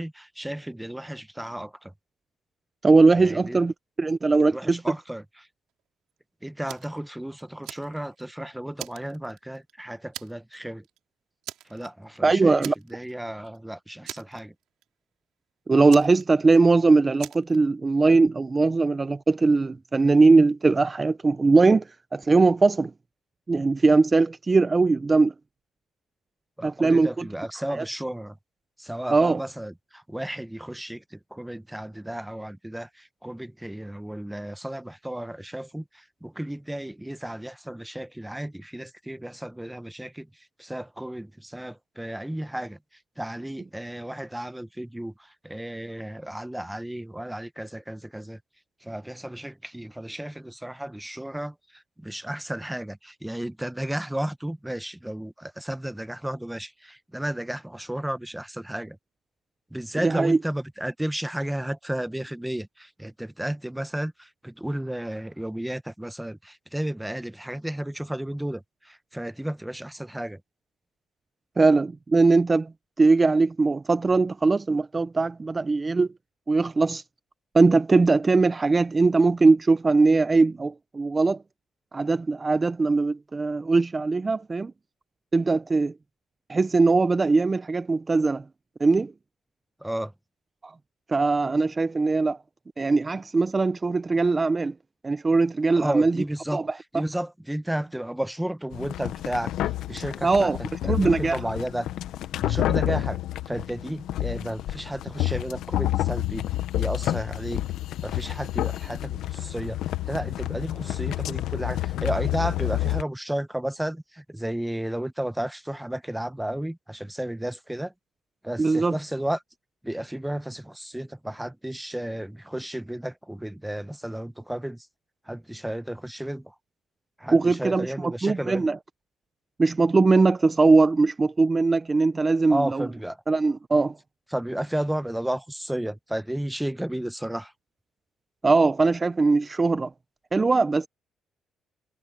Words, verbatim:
شايف إن الوحش بتاعها أكتر. هو الوحش أكتر فاهمني؟ بكتير، أنت لو الوحش ركزت أكتر. أنت هتاخد فلوس، هتاخد شهرة، هتفرح لمدة معينة، بعد كده حياتك كلها تتخرب. فلأ، فأنا أيوه، شايف إن هي لأ، مش أحسن حاجة. ولو لاحظت هتلاقي معظم العلاقات الأونلاين أو معظم العلاقات الفنانين اللي بتبقى حياتهم أونلاين هتلاقيهم انفصلوا، يعني في أمثال كتير أوي قدامنا. هتلاقي كل من ده كتر بيبقى بسبب حياة الشهرة، سواء بقى آه مثلًا واحد يخش يكتب comment عند ده أو عند ده comment، لو صانع محتوى شافه ممكن يتضايق، يزعل، يحصل مشاكل عادي. في ناس كتير بيحصل بينها مشاكل بسبب comment، بسبب أي حاجة، تعليق، آآ واحد عمل فيديو آآ علّق عليه وقال عليه كذا، كذا، كذا، فبيحصل مشاكل كتير. فأنا شايف إن الصراحة إن الشهرة مش أحسن حاجة. يعني أنت النجاح لوحده ماشي، لو سابنا النجاح لوحده ماشي، إنما النجاح مع شهرة مش أحسن حاجة، دي بالذات لو أنت حقيقة. ما بتقدّمش حاجة هادفة مية في المية. يعني أنت بتقدّم مثلًا، بتقول آه، يومياتك مثلًا، بتعمل مقالب، الحاجات اللي إحنا بنشوفها اليومين دول، فدي ما بتبقاش أحسن حاجة. فعلًا، لإن أنت بتيجي عليك م فترة أنت خلاص المحتوى بتاعك بدأ يقل ويخلص، فأنت بتبدأ تعمل حاجات أنت ممكن تشوفها إن هي عيب أو أو غلط، عاداتنا عاداتنا ما بتقولش عليها، فاهم؟ تبدأ ت تحس إن هو بدأ يعمل حاجات مبتذلة، فاهمني؟ آه. فأنا شايف إن هي لأ، يعني عكس مثلًا شهرة رجال الأعمال، يعني شهرة رجال آه، الأعمال دي دي بصراحة بالضبط، دي باحبها. بالضبط، دي أنت بتبقى مشهور بالمنتج بتاعك، الشركة آه، بتاعتك، مشهور في خدمة بنجاحك. معينة، مشروع نجاحك. فأنت دي يعني ما فيش حد يخش يعمل لك كومنت سلبي يأثر عليك، ما فيش حد يبقى في حياتك خصوصية. لا، أنت بيبقى ليك خصوصيتك وليك كل حاجة. هي أي نعم بيبقى في حاجة مشتركة، مثلا زي لو أنت ما تعرفش تروح أماكن عامة أوي عشان بسبب الناس وكده، بس في بالضبط. نفس الوقت بيبقى في privacy في خصوصيتك، ما حدش آه، بيخش بينك وبين آه، مثلا لو أنتوا couples، محدش هيقدر يخش بينكم، وغير محدش كده هيقدر مش يعمل مطلوب مشاكل ما بينكم. منّك مش مطلوب منّك تصوّر، مش مطلوب منّك إن أنت لازم اه لو فبيبقى مثلًا آه. فبيبقى فيها نوع من أنواع الخصوصية، فدي شيء جميل الصراحة. آه، فأنا شايف إن الشهرة حلوة بس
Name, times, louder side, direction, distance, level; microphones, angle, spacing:
voice 1, 0.0-1.9 3.2-3.6 4.5-5.5 6.4-10.9 11.6-14.5 26.6-28.4 28.8-48.4 48.8-59.0 59.7-70.4 89.8-90.1 95.7-96.6 96.9-101.9 102.4-103.2 103.5-107.6 108.0-109.8 110.1-117.9 118.4-119.4 119.8-124.9 125.2-126.5 127.2-128.7 132.5-133.2 134.3-137.5, right 1 dB, 5° right, 1.0 m, -33 dB
voice 2, 2.8-4.8 12.2-12.7 15.7-22.9 23.5-25.3 26.6-27.3 27.8-27.9 29.1-29.4 60.0-60.4 71.6-72.7 73.0-76.1 76.5-77.0 77.5-81.4 81.9-84.7 85.3-85.9 86.5-88.4 88.8-89.1 90.6-90.7 91.1-92.4 92.8-94.7 95.0-96.2 96.5-96.6 100.2-100.6 100.9-101.4 118.6-118.9 127.3-128.8 129.6-132.8 133.3-133.9 138.4-139.9 140.3-140.9, right 3 dB, 25° right, 0.6 m, -20 dB
Fire, 6.7-7.0 7.4-8.3 8.8-9.7 10.1-10.5 10.8-11.0 11.4-12.2 12.6-13.2 13.4-13.6 14.0-14.8 15.9-16.7 17.2-17.6, right 13 dB, 85° right, 3.0 m, -40 dB
sound 1, 98.7-113.0, left 14 dB, 80° left, 1.1 m, -29 dB
cardioid pair, 90°, 0 cm